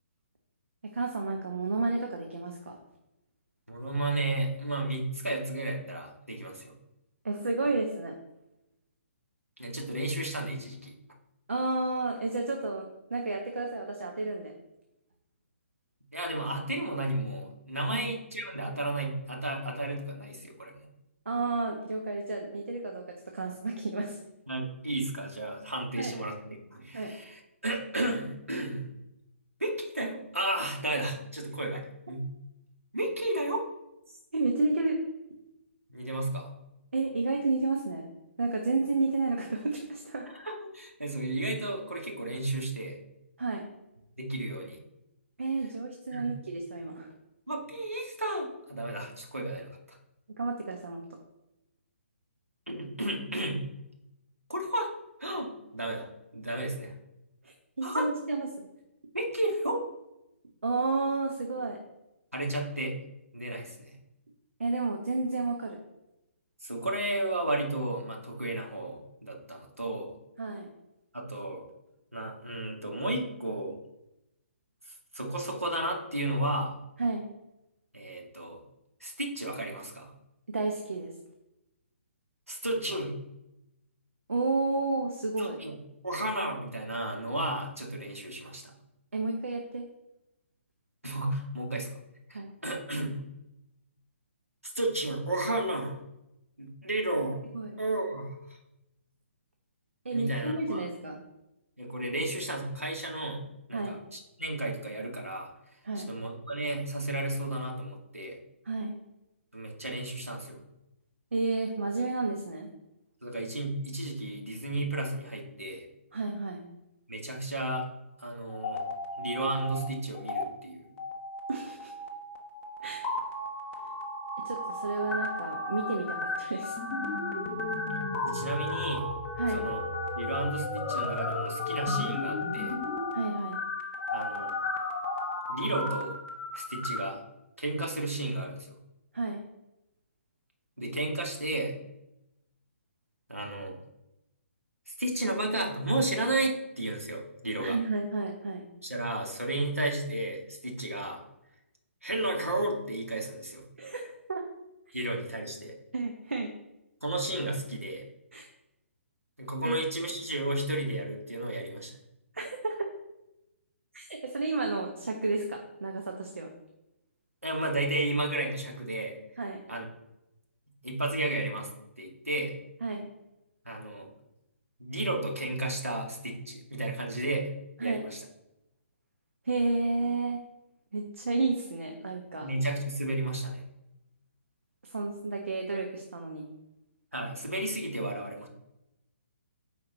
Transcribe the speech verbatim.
え、カンさんなんかモノマネとかできますか？モノマネ、まあみっつかよっつぐらいやったらできますよ。え、すごいですね。ね、ちょっと練習したんで、一時期。あー、え、じゃあちょっと、なんかやってください。私当てるんで。いや、でも当てるも何も、名前言っちゃうんで当たらない、当た、当たるとかないですよ、これも。あー、了解。じゃあ似てるかどうかちょっと関数だけ言います。あ、いいですか？じゃあ判定してもはい。らって。はい。ミッキーだよ。ああ、ダメだ。ちょっと声が。ミッキーだよ。え、めっちゃ似てる。似てますか？え、意外と似てますね。なんか全然似てないのかと思ってました。え、そう、意外とこれ結構練習してはい。できるように。えー、上質なミッキーでした、今。ハッピーイースター。あ、ダメだ。ちょっと声が出なかった。頑張ってください、ほんと。これは、ダメだ。ダメですね。一緒にしてます。ミッキーだよ。おー、すごい。腫れちゃって出ないですね。え、でも全然わかる。そう、これは割と、まあ、得意な方だったのと、はい。あと、な、うーんと、もう一個、そこそこだなっていうのは、はい。えっと、スティッチわかりますか？大好きです。ストッチン、おー、すごい。お花みたいなのは、ちょっと練習しました。え、もう一回やって。もう一回ですか？はい。ストッチン、お花、リロ、すごい。え、みたいなのめっちゃ多いじゃないですは、か。えこれ練習したんですよ。会社の、なんか、はい。新年会とかやるから、ちょっとはい。モノマネさせられそうだなと思って、はい。めっちゃ練習したんですよ。えー、真面目なんですね。だから一一時期ディズニープラスに入って、はいはい。めちゃくちゃ、あのリロスティッチを見るっていう。え、ちょっとそれはなんか見てみたかったです。ちなみに、はい。その、リロスティッチの中でも好きなシーンがあって、はいはい。あの、リロとスティッチが喧嘩するシーンがあるんですよ。はい。で、喧嘩して、あの、スティッチのバカ、もう知らないって言うんですよ、リロが。はいはいはいはい。そしたら、それに対して、スティッチが、変な顔って言い返すんですよ。リロに対して。このシーンが好きで、ここのえ、一部始終を一人でやるっていうのをやりましたね。えそれ今の尺ですか？長さとしては。えまあ、大体今ぐらいの尺で、はい。あの、一発ギャグやりますって言って、はい。あの、リロと喧嘩したスティッチみたいな感じでやはい。りました。へえ、めっちゃいいっすね。なんか、めちゃくちゃ滑りましたね。そんだけ努力したのに。はい、滑りすぎて笑われました。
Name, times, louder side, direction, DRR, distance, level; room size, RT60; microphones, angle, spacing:
voice 1, 0.8-2.8 7.2-8.2 11.5-12.8 13.1-14.5 17.9-18.1 21.2-24.2 26.0-26.1 26.9-27.1 34.1-35.0 36.9-38.1 38.4-40.2 43.4-43.6 45.4-47.1 50.4-51.0 57.4-58.7 60.6-61.8 64.6-65.8 70.4-70.7 77.0-77.2 80.5-81.1 84.3-85.6 89.1-89.8 92.3-92.5 97.5-97.8 100.0-101.2 103.7-104.0 105.8-106.1 108.6-109.0 111.3-112.7 116.1-116.6 121.5-121.9 122.8-123.0 124.4-126.7 129.4-129.6 133.1-133.6 139.1-139.4 147.6-148.7 153.8-154.4 154.9-155.0 155.9-156.5 158.3-158.5 159.6-159.7 162.3-162.9 163.9-166.5 169.4-169.6 172.8-173.1 177.8-178.1 179.4-180.4 180.9-182.5 184.8-186.5, right 3 dB, 65° right, 2 dB, 1.3 m, -31 dB
voice 2, 3.7-6.7 9.6-10.9 16.1-20.8 24.5-28.8 29.6-32.3 32.9-33.7 35.9-36.5 40.3-43.0 44.2-44.8 46.1-46.3 47.5-50.0 52.7-53.7 54.5-54.9 55.2-56.1 56.3-56.9 57.8-58.1 59.1-59.9 62.3-63.0 63.3-63.9 66.6-70.2 71.1-71.7 72.1-73.8 75.1-76.8 77.9-78.6 79.0-80.1 82.5-83.2 85.4-88.7 91.0-91.9 92.3-93.2 94.6-96.0 96.6-97.4 97.8-98.4 100.1-100.8 101.8-105.5 106.1-108.4 109.5-110.6 113.2-115.9 117.1-117.9 118.2-118.8 119.2-120.9 128.2-129.1 129.5-129.8 130.1-132.8 134.1-134.5 135.5-136.2 136.5-137.2 137.6-138.8 140.8-141.8 143.3-143.8 145.0-147.8 148.8-151.2 152.0-153.6 154.9-155.7 157.0-158.1 159.4-161.9 167.4-169.2 169.7-169.9 170.8-171.7 172.0-172.6 173.7-174.1 174.8-177.5 177.8-178.2 182.4-183.6 187.1-188.5, right 1 dB, 85° right, 0 dB, 2.1 m, -33 dB
sound 1, 118.5-119.9 120.1-120.4 121.0-137.0, left 2 dB, 15° left, 1.1 m, -34 dB
9.3 x 5.1 x 4.1 m, 0.90 s
figure-of-eight pair, 130°, 7 cm